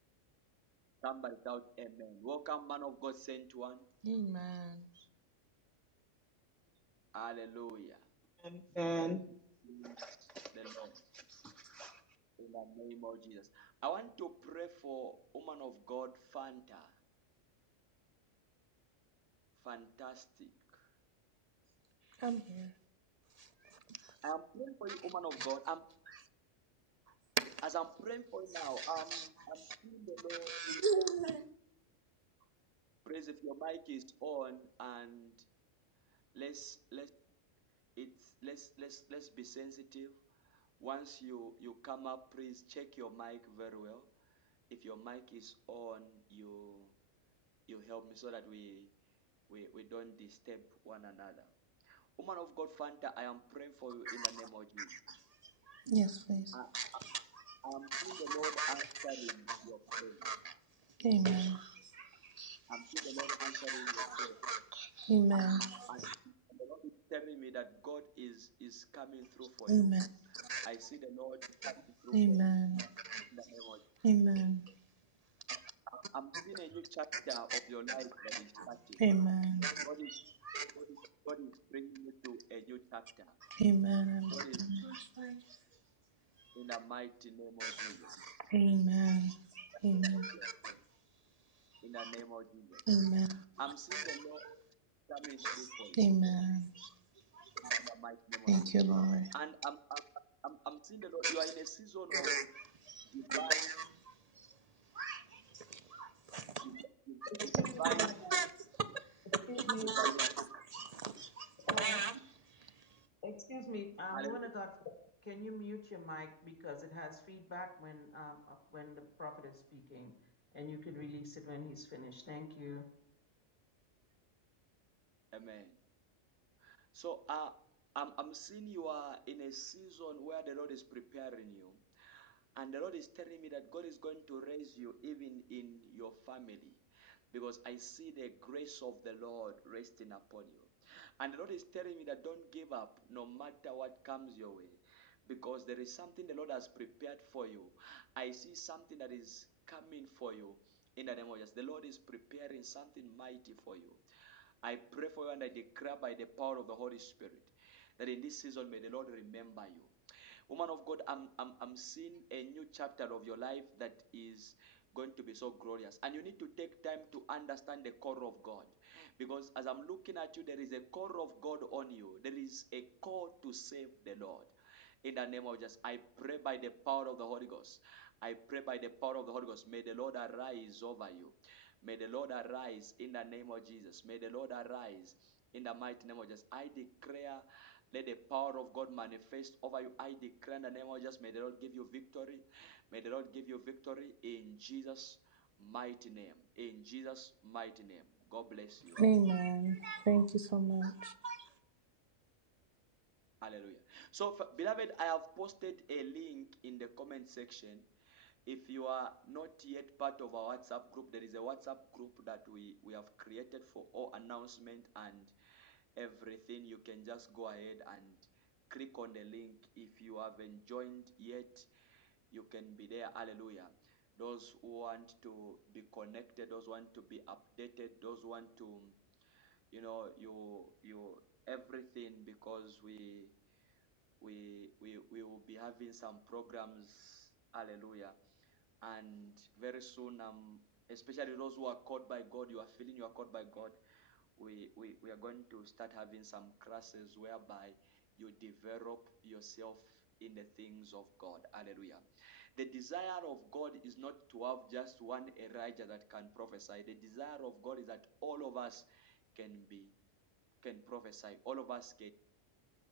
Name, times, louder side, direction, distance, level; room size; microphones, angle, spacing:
voice 1, 1.0-3.8 7.1-8.1 9.6-10.0 10.2-10.9 12.4-16.9 19.6-20.9 24.0-26.2 27.6-30.6 33.1-35.4 36.3-37.1 38.0-40.2 40.5-44.1 44.7-46.9 47.7-48.9 49.5-51.5 51.8-54.9 56.5-56.7 57.6-60.3 62.7-64.4 65.3-65.6 65.9-66.0 66.5-69.9 70.3-71.7 72.0-72.4 73.3-73.8 75.9-79.0 79.8-80.1 80.8-80.9 81.2-83.4 84.3-84.6 86.5-88.4 89.9-90.4 91.8-92.8 93.6-94.6 95.1-96.0 97.8-98.7 99.3-100.0 100.4-102.3 103.1-103.7 106.6-106.7 107.1-107.2 107.8-108.1 109.8-110.2 114.1-114.5 125.3-125.8 126.6-127.6 127.9-199.0 203.4-218.2 218.7-228.9 229.3-231.2 231.5-233.3 234.2-238.2 238.8-240.6 240.9-259.9 260.6-262.1, right 9 dB, 75° right, 1.1 m, -46 dB
voice 2, 4.0-5.0 22.2-22.7 23.4-24.0 27.4-27.6 28.6-29.3 30.3-31.4 54.1-54.3 54.9-57.2 57.5-57.6 57.9-58.9 59.2-59.6 59.9-60.5 61.0-66.1 69.7-70.1 70.3-70.7 71.6-71.7 72.1-73.3 73.6-73.7 74.0-74.7 75.5-75.7 77.5-77.6 77.9-78.7 79.0-80.7 83.5-85.6 87.6-90.8 92.0-92.2 92.9-93.4 93.9-94.5 95.4-96.9 97.3-97.9 98.5-99.3 101.2-101.4 102.1-103.7 104.1-104.5 104.9-106.8 107.2-108.5 109.7-112.1 112.6-112.7 198.9-201.5, right 6 dB, 50° right, 0.4 m, -34 dB
voice 3, 8.4-9.2 9.8-10.9 11.1-12.0, right 1 dB, ahead, 0.6 m, -42 dB
voice 4, 107.5-108.4 109.5-109.9 111.7-112.0 113.2-114.9 115.2-120.1 120.5-122.9, left 2 dB, 25° left, 1.7 m, -46 dB
15.5 x 7.8 x 6.6 m
omnidirectional pair, 1.3 m